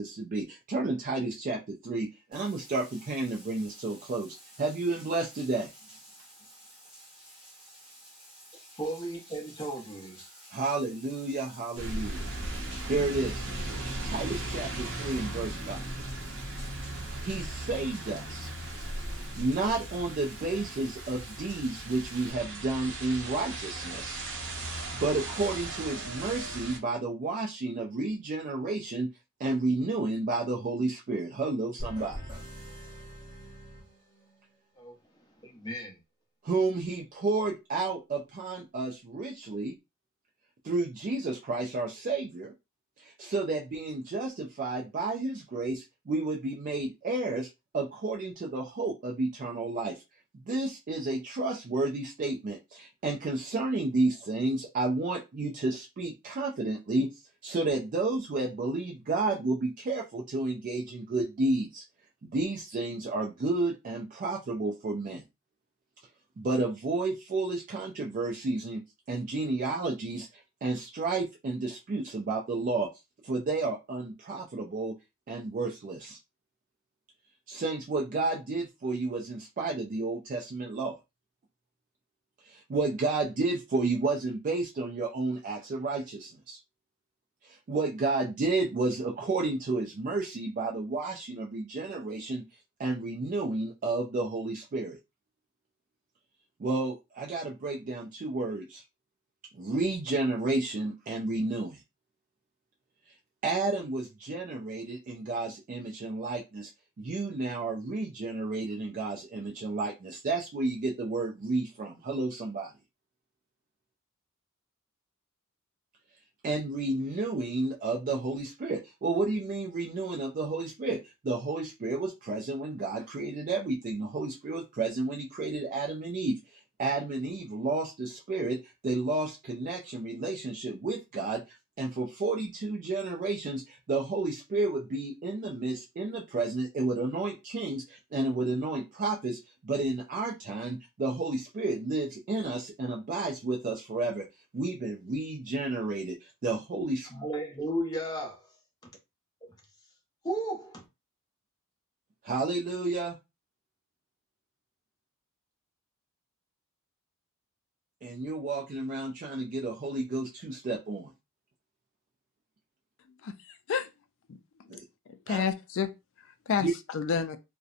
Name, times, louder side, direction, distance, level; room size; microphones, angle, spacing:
voice 1, 0.0-5.7 10.5-12.3 12.9-13.5 14.0-15.8 17.2-18.5 19.4-24.2 24.6-29.1 29.4-32.2 36.4-39.7 40.6-42.5 43.0-47.5 47.7-50.0 50.4-57.1 57.4-61.8 62.2-65.2 66.4-68.8 69.1-72.9 73.2-74.9 75.3-76.2 77.5-81.0 82.5-86.6 87.4-92.4 92.8-95.0 96.6-98.8 99.5-101.8 103.4-106.7 107.0-112.7 116.4-144.3 144.5-147.1 152.2-153.2 158.0-161.1 164.7-164.8 165.3-165.4 166.6-166.7, right 3 dB, 40° right, 0.3 m, -31 dB
Bathtub (filling or washing), 2.3-22.3, equal, 5° right, 1.1 m, -52 dB
voice 2, 8.8-10.2 34.8-34.9 35.4-36.0 147.1-148.5 148.8-148.9 150.2-150.8, right 1 dB, 20° left, 0.8 m, -34 dB
sound 1, 11.8-26.8, right 1 dB, 65° right, 0.7 m, -37 dB
sound 2, 31.8-34.6, equal, 20° right, 0.9 m, -43 dB
voice 3, 163.2-163.9 164.3-164.4 164.6-164.8 165.1-165.9 166.5-167.4, left 6 dB, 65° left, 0.4 m, -30 dB
2.6 x 2.1 x 2.4 m
head